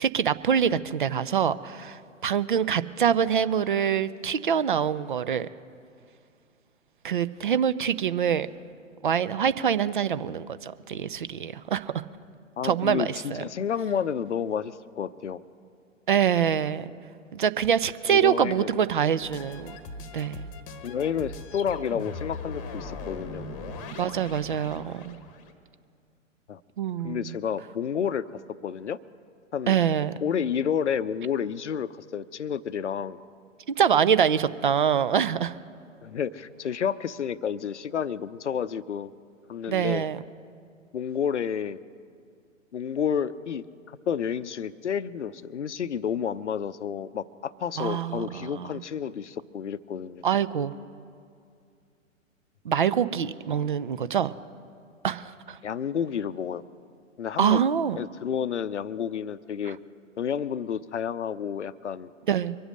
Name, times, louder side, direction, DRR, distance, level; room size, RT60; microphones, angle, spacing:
voice 1, 0.0-5.5 7.0-8.5 9.0-12.0 12.6-13.4 16.1-16.9 17.3-19.7 20.1-20.5 24.0-25.2 26.8-27.4 29.7-30.1 33.8-35.6 39.7-40.2 47.8-48.8 50.2-50.7 52.6-54.3 55.0-55.6 57.4-58.0 62.3-62.6, right 8 dB, 40° right, 14 dB, 0.5 m, -25 dB
voice 2, 12.6-15.4 18.1-18.8 20.8-23.5 26.5-26.6 27.0-28.2 28.6-29.0 29.5-29.8 30.2-33.2 36.0-39.1 39.5-40.1 40.9-41.8 42.7-50.2 55.6-56.6 57.2-57.6 58.0-59.8 60.2-62.1, left 8 dB, 60° left, 15 dB, 0.6 m, -30 dB
sound 1, 19.2-25.5, left 3 dB, 25° left, 1.1 m, -40 dB
23.5 x 7.9 x 6.4 m, 2.3 s
figure-of-eight pair, 120°, 40 cm